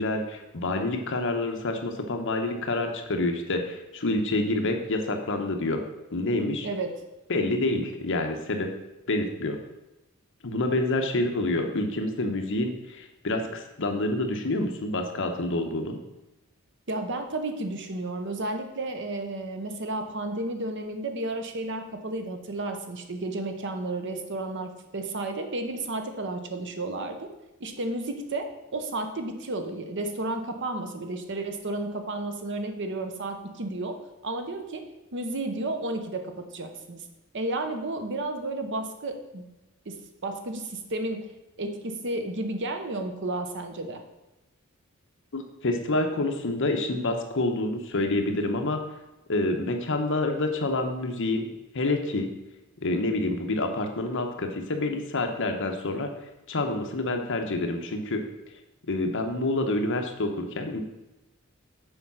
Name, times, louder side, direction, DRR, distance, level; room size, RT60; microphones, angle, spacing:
voice 1, 0.0-5.8 6.1-6.7 7.3-8.7 9.1-9.6 10.4-16.0 45.3-48.8 49.3-52.3 52.8-56.1 56.5-58.2 58.9-60.8, left 2 dB, 60° left, 4 dB, 1.0 m, -27 dB
voice 2, 6.6-7.0 16.9-27.3 27.6-34.0 34.2-34.8 35.1-37.0 37.3-39.4 39.9-41.3 41.6-44.0, right 2 dB, 60° right, 6 dB, 0.9 m, -32 dB
7.0 x 4.7 x 5.6 m, 0.97 s
head